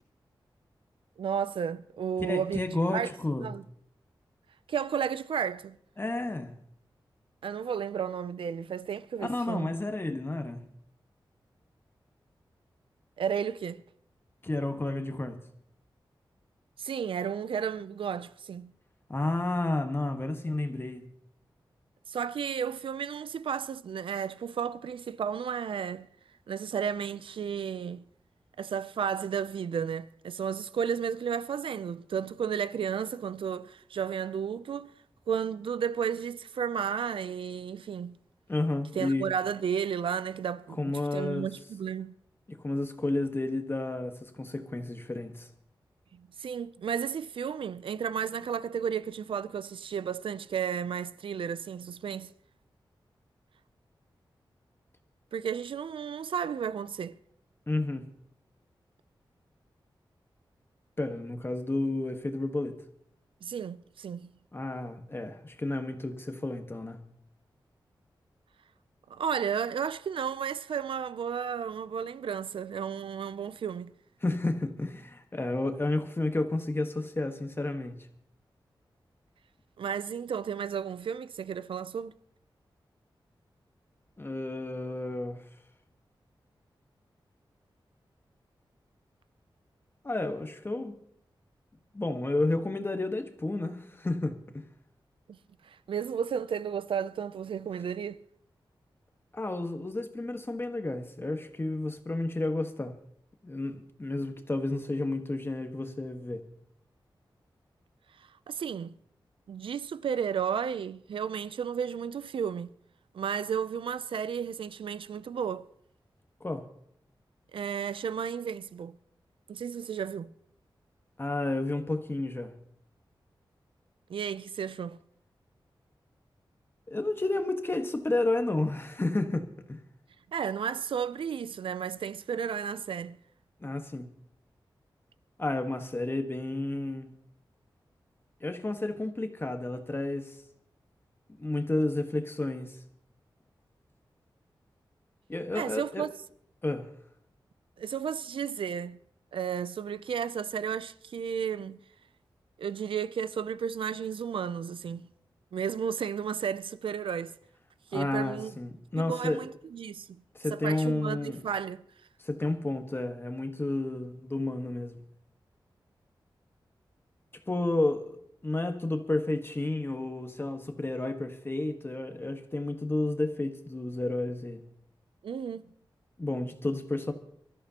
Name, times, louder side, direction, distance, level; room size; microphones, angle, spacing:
voice 1, 1.2-3.1 3.4-3.6 4.7-5.8 7.4-9.7 13.2-13.8 16.8-18.7 22.1-26.1 26.5-28.0 28.6-34.9 35.3-38.2 39.0-42.1 46.1-52.3 55.3-57.2 63.4-64.3 69.1-73.9 79.8-82.1 95.3-95.4 95.6-98.2 108.5-108.9 109.5-112.7 113.1-115.6 117.5-119.0 119.5-120.3 124.1-125.0 130.3-133.2 145.5-146.1 147.8-149.0 149.3-151.8 152.6-155.1 155.5-157.3 157.9-158.5 159.0-160.2 160.5-161.8 175.2-175.7, right 7 dB, 85° right, 0.4 m, -33 dB
voice 2, 2.2-3.5 6.0-6.5 9.2-10.6 14.4-15.4 19.1-21.1 38.5-39.3 40.8-41.5 42.5-45.5 57.7-58.1 61.0-62.8 64.5-67.0 74.2-78.1 84.2-85.5 90.0-91.0 91.9-94.7 99.3-103.0 103.4-106.4 116.4-116.7 121.2-122.5 126.9-129.8 133.6-134.1 135.4-137.1 138.4-140.4 141.4-142.8 145.3-146.0 146.6-146.9 157.9-159.5 160.3-161.4 162.2-165.0 167.5-168.2 168.4-174.6 176.2-177.1, left 2 dB, 25° left, 1.4 m, -31 dB
24.5 x 13.5 x 2.9 m
wide cardioid pair, 80°, 9 cm